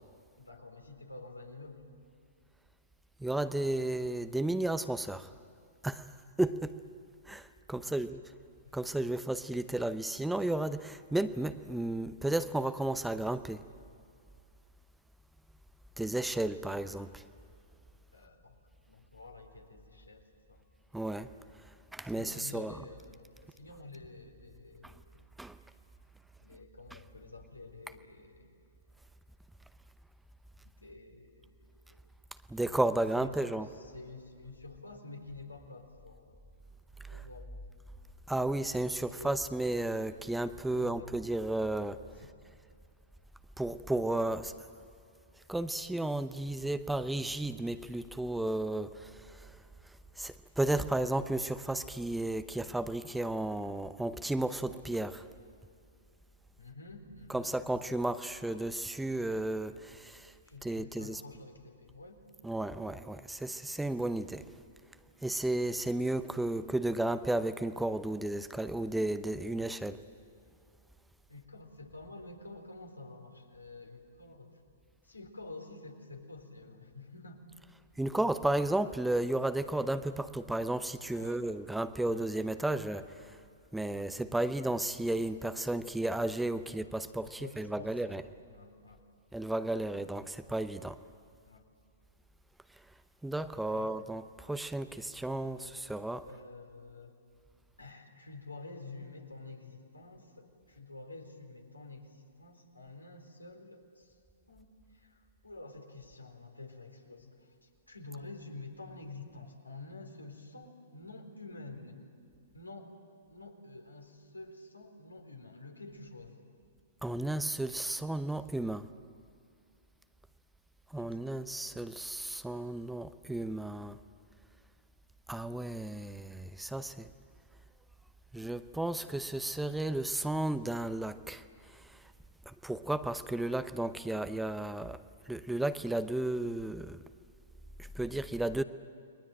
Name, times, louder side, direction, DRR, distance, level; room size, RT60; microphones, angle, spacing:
voice 1, 0.4-1.9 7.7-8.2 8.6-8.8 16.6-16.7 18.1-18.6 18.9-20.6 22.1-25.3 26.4-28.5 30.6-31.6 31.9-32.0 33.2-36.4 37.1-37.6 39.1-39.4 40.7-41.1 42.2-42.3 44.1-44.2 56.6-58.0 60.4-62.2 71.3-74.6 75.0-77.4 81.1-81.4 82.0-82.3 86.6-86.8 87.4-89.0 91.4-91.6 93.7-94.0 96.2-97.2 97.8-104.2 104.5-112.0 112.5-112.9 113.3-116.5, left 3 dB, 85° left, 3 dB, 3.9 m, -49 dB
voice 2, 3.2-5.3 5.8-6.0 6.4-6.8 7.3-8.2 8.7-13.6 16.0-17.2 20.9-21.3 21.9-22.7 24.8-24.9 25.4-25.6 32.5-33.7 37.1-37.2 38.3-42.0 43.6-44.5 45.5-49.5 50.2-55.2 57.3-60.3 60.6-61.2 62.4-64.5 65.2-70.0 78.0-83.4 83.7-88.2 89.3-91.0 93.2-96.3 117.0-118.9 120.9-124.0 125.3-127.1 128.3-131.4 132.5-137.0 137.9-138.6, right 1 dB, 5° right, 11 dB, 0.8 m, -33 dB
30.0 x 22.0 x 9.0 m, 2.4 s
figure-of-eight pair, 115°, 0 cm